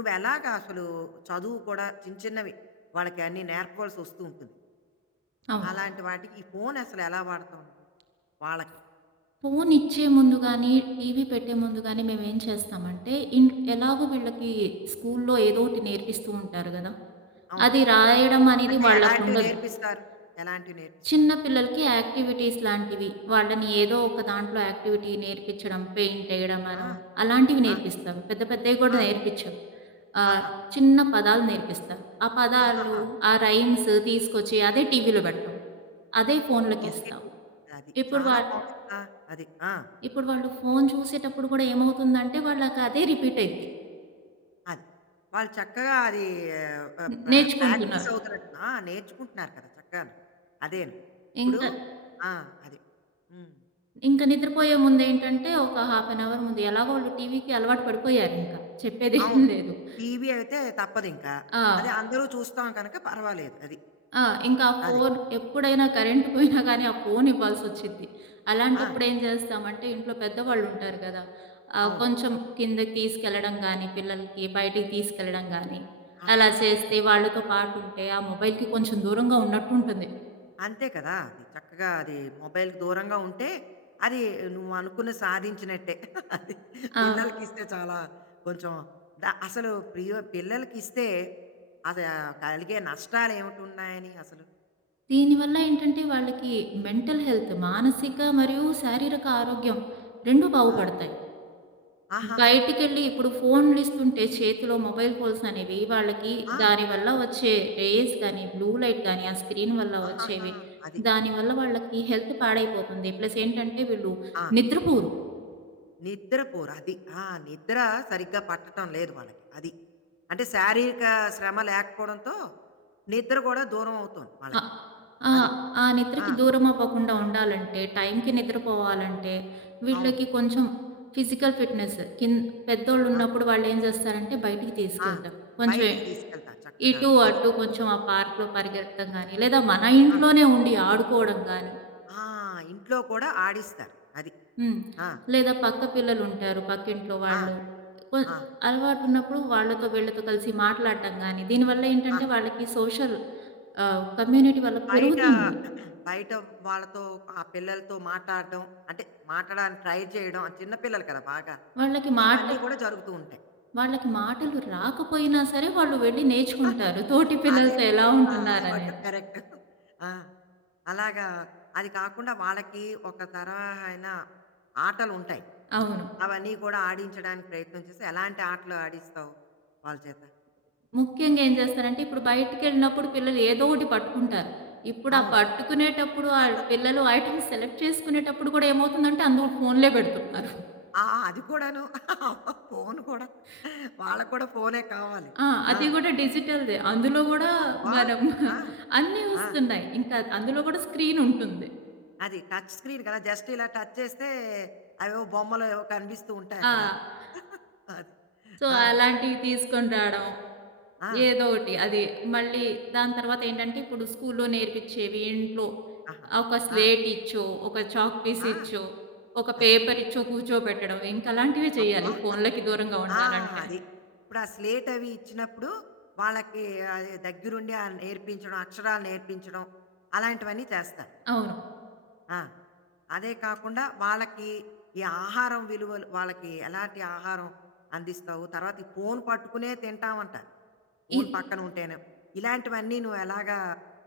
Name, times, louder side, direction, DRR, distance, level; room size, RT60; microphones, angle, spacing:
voice 1, 0.0-2.5 2.9-4.5 5.6-7.7 8.4-8.7 17.5-17.7 18.7-20.0 20.4-20.9 26.7-27.0 27.7-27.8 28.9-29.1 30.2-30.5 32.6-33.0 36.8-36.9 37.2-37.3 37.7-37.8 38.1-39.9 44.7-44.8 45.3-49.5 49.9-50.1 50.6-50.9 51.5-51.7 52.2-52.8 53.3-53.5 59.2-59.5 60.0-61.4 61.8-63.8 64.8-65.0 68.7-68.9 71.8-72.0 76.2-76.6 80.6-81.3 81.7-83.6 84.0-88.1 88.4-88.8 89.2-91.3 91.8-94.5 100.7-100.8 102.1-102.4 106.5-106.7 110.0-111.0 114.3-114.5 116.0-119.7 120.3-122.5 123.1-124.6 125.3-125.5 126.2-126.4 129.9-130.2 133.1-133.2 135.0-135.2 135.7-136.6 136.9-137.0 140.1-140.2 142.1-143.9 144.1-144.3 145.0-145.2 147.3-147.5 148.3-148.4 152.1-152.2 154.9-155.5 155.8-159.0 159.2-161.6 162.2-163.3 166.6-166.7 167.5-167.8 168.3-169.4 170.0-170.3 170.9-171.5 171.7-174.2 174.7-175.4 176.2-179.3 179.8-180.1 185.1-185.4 186.4-186.5 190.9-193.3 193.6-195.3 195.7-195.9 197.6-198.1 198.5-198.7 199.3-199.6 202.2-204.7 205.0-206.9 207.3-207.4 207.9-208.0 208.4-208.9 211.0-211.2 216.1-216.2 216.7-216.9 218.4-218.7 222.0-222.2 223.1-223.8 224.3-225.8 226.2-229.7 230.1-231.1 232.3-232.5 233.1-234.6 234.9-237.5 237.9-240.4 241.1-242.0 242.3-243.7, left 5 dB, 90° left, 18 dB, 0.7 m, -31 dB
voice 2, 9.4-14.7 15.0-17.0 17.6-19.4 21.0-29.6 30.1-30.4 30.7-35.6 36.1-37.2 38.0-38.5 40.2-43.6 47.1-48.0 51.3-51.7 54.0-59.6 59.9-60.0 61.5-61.9 64.1-68.1 68.5-71.3 71.7-75.8 76.3-80.1 86.9-87.2 95.1-99.8 100.2-101.1 102.2-110.5 111.0-114.2 114.5-115.1 124.5-124.7 125.2-129.4 129.8-130.7 131.1-135.2 135.6-136.0 136.8-141.8 144.6-144.8 145.3-147.6 148.1-148.3 148.6-153.2 153.8-155.5 161.8-162.6 163.7-168.9 175.7-176.1 180.9-184.5 184.8-190.5 195.4-198.6 198.9-201.7 206.6-207.0 208.6-210.3 211.1-215.7 216.3-218.9 219.3-223.5 231.3-231.6 241.1-241.3, right 3 dB, 55° right, 9 dB, 1.1 m, -24 dB
25.0 x 22.0 x 8.0 m, 2.1 s
head